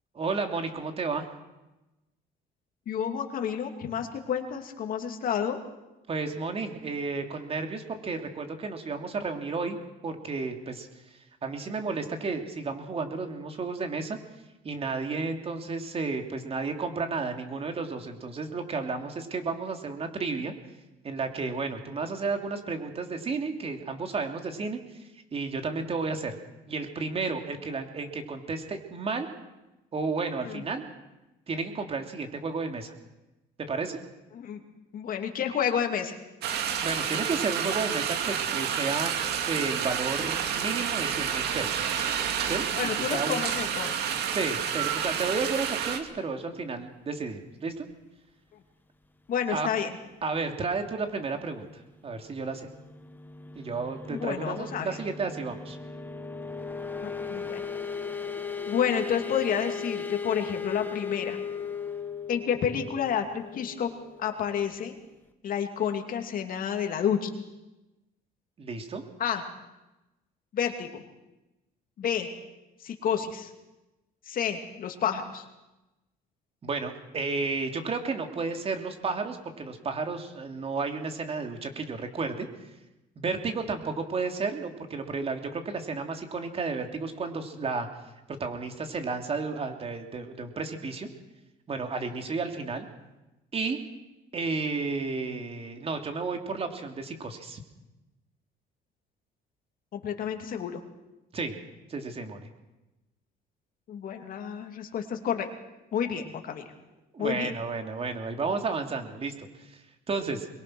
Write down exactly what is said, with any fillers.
Hola Moni, ¿cómo te va? ¿Y vos, Juan Camilo, qué más que cuentas? ¿Cómo has estado? Pues Moni, eh, con nervios porque recuerdo que nos íbamos a reunir hoy porque pues a mí sí me molesta que sigamos jugando los mismos juegos de mesa y nadie entonces eh, pues nadie compra nada, ninguno de los dos. Entonces lo que hablamos es que vamos a hacer una trivia en la que bueno, tú me vas a hacer algunas preguntas de cine, que ambos sabemos de cine, y yo también te voy a hacer. Y el primero, el que la, en que conteste mal o bueno, al Mm, final, tiene que comprar el siguiente juego de mesa. ¿Te parece? mm, Bueno, ¿y qué juego de mesa? Bueno, tiene que ser un juego de mesa que eh, sea eh, el valor mínimo de cien mil pesos, ¿sí? Bueno, Que tú lo sea un... escoges entonces. Sí, te, o sea, te doy algunas opciones, pero eso al final decidimos. ¿Listo? Bueno, A, está bien. a ver, trae tú la primera pregunta, a ver si yo la sé. Y yo te traigo Bueno, una, vamos a la ver. siguiente, así vamos. Mm, Bueno, Bueno, entonces podría decirte, por ejemplo, la primera. ¿En qué película de Alfred Hitchcock aparece la icónica escena de la ducha? ¿Listo? A. Vértigo. B. Psicosis. C. Los pájaros. Bueno, eh, yo creo que no puede ser Los pájaros, porque Los pájaros eh, no hay una escena de ducha que yo recuerde. Vértigo tampoco puede ser, lo- porque lo, pre- la- yo creo que la escena más icónica de Vértigo es cuando s- la protagonista se lanza de, a- de- de- de un precipicio, bueno, al inicio y al final. Y eh, no, yo me voy por la opción de Psicosis. Completamente seguro. Sí, sí, sí, sí, Moni. Bueno, la respuesta es correcta. Muy bien, Juan Camilo. Muy bien. Bueno, bueno, bueno, ahí vamos avanzando, listo. Entonces,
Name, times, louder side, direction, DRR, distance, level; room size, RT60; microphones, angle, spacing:
voice 1, 0.1-1.3 6.1-9.8 10.0-10.9 11.4-14.2 14.6-20.5 21.0-24.8 25.3-26.4 26.7-29.3 29.9-30.8 31.5-32.9 33.6-34.0 36.8-39.2 39.5-41.9 42.4-43.4 44.3-47.9 49.5-49.7 50.2-51.7 52.0-52.7 53.5-55.8 68.6-69.0 76.6-82.5 83.2-87.9 88.4-91.1 91.7-92.9 93.5-93.8 94.3-97.6 101.3-101.5 101.9-102.5 107.1-109.8 110.1-110.5, right 4 dB, 35° right, 5 dB, 3.0 m, -32 dB
voice 2, 2.9-5.6 30.4-30.6 34.3-34.6 34.9-36.1 42.8-43.9 49.3-50.0 54.1-55.0 57.0-57.6 58.7-61.4 62.3-63.9 64.2-64.9 65.4-67.3 69.2-69.4 70.5-71.0 72.0-72.3 72.8-73.5 74.3-75.4 99.9-100.8 103.9-105.5 105.9-106.6 107.2-107.5, left 8 dB, 55° left, 5 dB, 2.8 m, -30 dB
sound 1, 36.4-46.0, right 8 dB, 75° right, 2.2 m, -29 dB
guitar feedback, 52.3-64.9, left 5 dB, 10° left, 1.7 m, -37 dB
23.5 x 22.0 x 6.4 m, 1.0 s
cardioid pair, 110°, 17 cm